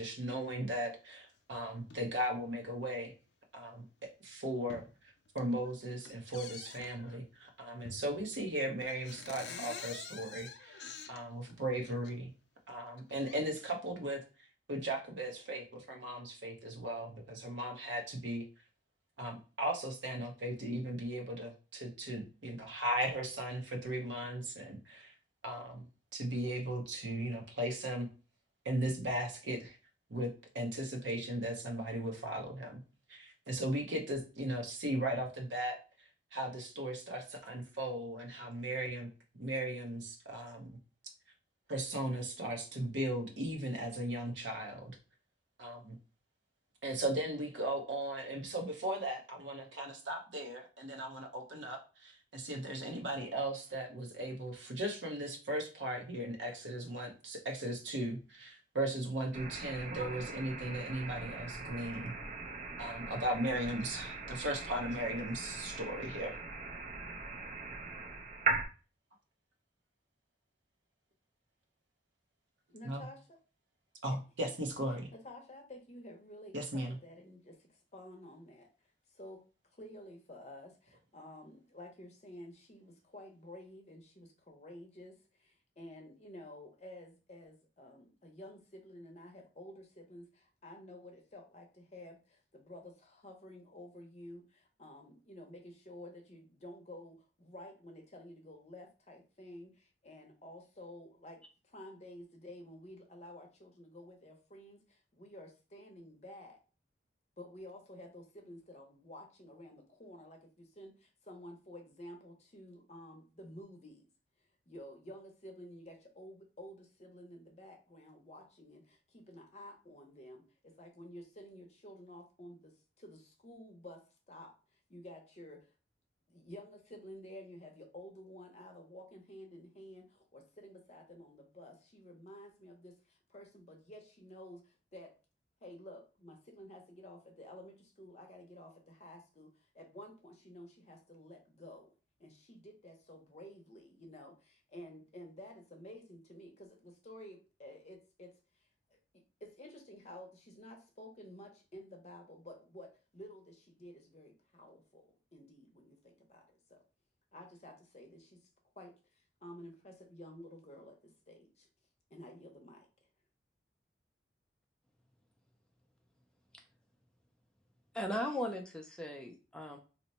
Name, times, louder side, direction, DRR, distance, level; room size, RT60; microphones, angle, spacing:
voice 1, 0.0-3.1 3.5-3.8 4.2-4.8 5.3-12.3 12.7-14.2 14.7-18.4 19.2-25.1 25.4-25.8 26.1-28.1 28.6-29.8 30.1-32.8 33.1-35.8 36.3-39.1 39.4-40.7 41.7-44.8 45.6-46.0 46.8-62.2 62.8-66.4 72.8-73.0 74.0-75.1 76.5-77.0, right 1 dB, 80° right, 2 dB, 0.8 m, -37 dB
sound 1, 1.8-2.0 2.9-3.1 3.7-3.8 4.2-4.9 5.3-5.7 6.0-7.2 7.8-8.2 8.5-8.6 8.8-12.1 12.9-13.4, left 6 dB, 70° left, 0.4 m, -48 dB
sound 2, 59.3-68.7, right 3 dB, 40° right, 0.6 m, -40 dB
voice 2, 72.7-73.4 74.0-74.2 74.9-78.7 79.1-79.4 79.8-106.6 107.4-114.1 114.7-124.5 124.9-125.7 126.3-135.1 135.6-141.9 142.2-148.3 148.9-149.0 149.4-156.8 157.3-158.4 158.8-158.9 159.4-161.7 162.1-162.9, left 1 dB, 35° left, 3 dB, 0.7 m, -52 dB
voice 3, 167.9-169.8, equal, 5° left, 2 dB, 0.4 m, -38 dB
2.9 x 2.1 x 4.1 m, 0.33 s
head